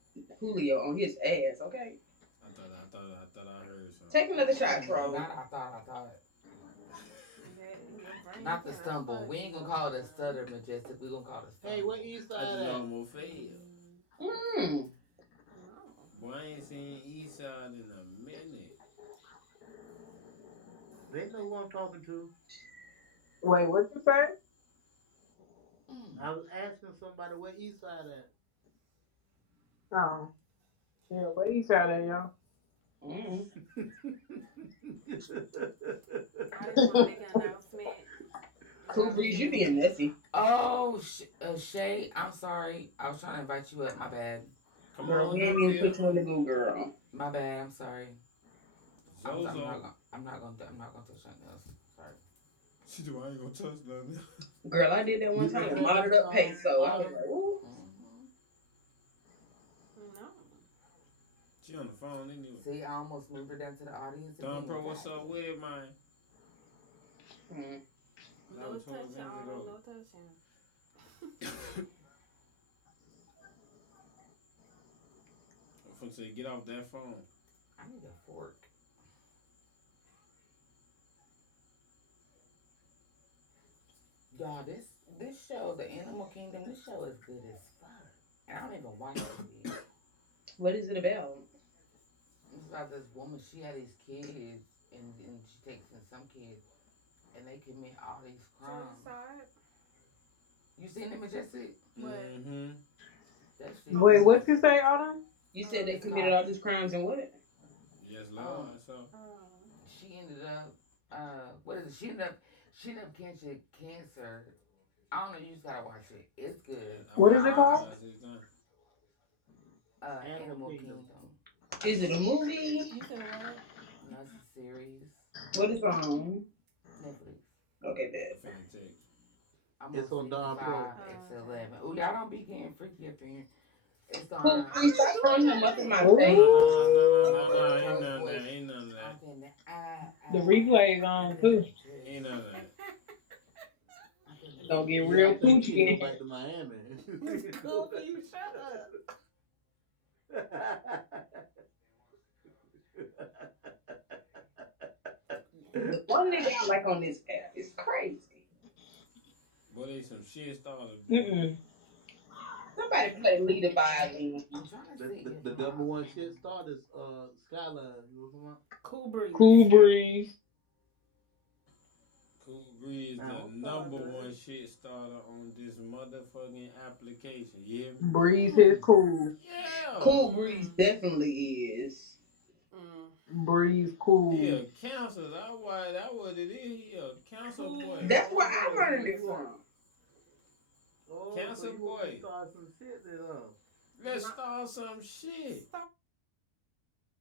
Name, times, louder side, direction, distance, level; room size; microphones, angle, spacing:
voice 1, 0.4-1.9 4.1-5.2 14.2-14.9 22.5-22.9 33.0-33.5 38.9-40.1 45.0-46.9 54.6-57.6 67.5-67.8 90.6-91.4 105.5-107.3 121.8-123.0 125.5-126.4 127.8-128.6 134.4-136.5 156.1-158.2 162.8-164.6 179.6-182.1 188.0-189.5, left 1 dB, 10° right, 0.6 m, -29 dB
voice 2, 2.4-4.1 6.9-7.4 8.0-8.2 12.4-13.6 16.1-18.7 45.0-45.9 49.2-49.8 52.9-54.4 61.6-62.6 64.4-65.9 68.5-69.7 71.4-71.8 76.0-77.2 89.1-89.4 89.6-89.8 102.0-102.8 108.0-109.1 116.8-118.4 128.4-128.9 136.3-139.1 142.0-142.7 159.7-161.3 172.5-178.0 179.5-180.2 184.3-188.1 191.3-192.2 194.0-195.6, left 4 dB, 60° left, 1.3 m, -41 dB
voice 3, 4.3-6.2 8.3-11.8 25.9-26.2 40.3-44.5 47.1-48.2 49.2-51.6 52.0-52.2 57.6-58.3 62.6-65.4 71.5-72.1 77.8-78.5 84.3-88.1 88.5-89.6 92.5-94.6 94.9-96.6 97.3-99.1 100.8-101.7 103.6-104.4 105.9-106.4 108.4-108.7 109.9-110.7 111.1-114.5 115.1-117.9 120.0-121.3 124.0-125.1 127.0-127.3 129.8-130.3 130.6-133.4 134.1-134.7 136.3-138.7 139.0-140.7 141.2-142.3 144.3-145.0 164.5-165.8 166.1-166.3 178.2-178.8, left 3 dB, 45° left, 0.9 m, -41 dB
voice 4, 7.5-9.7 10.3-10.4 10.8-11.0 13.1-14.0 15.5-16.2 36.5-38.0 38.8-39.7 60.0-60.5 68.5-70.4 71.0-71.5 98.7-99.5 102.0-102.4 103.9-104.1 105.6-105.9 109.1-109.8 122.9-123.6 131.0-131.7 134.7-136.9 137.2-137.9 140.4-140.5 142.3-144.1 146.9-149.2 164.1-164.3 168.8-169.5 180.2-180.8 182.7-183.1 187.5-188.2 188.5-189.1 194.1-194.4 195.7-195.8, right 6 dB, 85° right, 1.2 m, -44 dB
voice 5, 11.6-12.8 21.1-22.3 26.2-28.3 33.7-36.7 37.4-37.5 38.1-38.2 38.6-39.0 55.3-57.2 120.2-121.0 129.9-130.9 145.0-148.0 148.5-149.0 150.3-151.4 152.9-153.5 154.6-154.7 155.7-156.5 164.9-168.6 173.2-174.3 188.1-189.4 191.1-193.5, right 6 dB, 55° right, 0.9 m, -39 dB
voice 6, 23.4-24.3 29.9-30.3 31.1-32.3 36.8-37.1 45.0-45.1 45.6-45.7 103.9-105.2 117.2-117.8 123.4-123.5 125.3-125.5 136.0-138.1 140.3-141.6 144.6-146.1 161.1-161.6 162.4-162.6 169.4-170.3 178.0-179.3 183.3-184.6, left 8 dB, 80° left, 1.1 m, -23 dB
4.8 x 2.0 x 2.3 m
omnidirectional pair, 1.5 m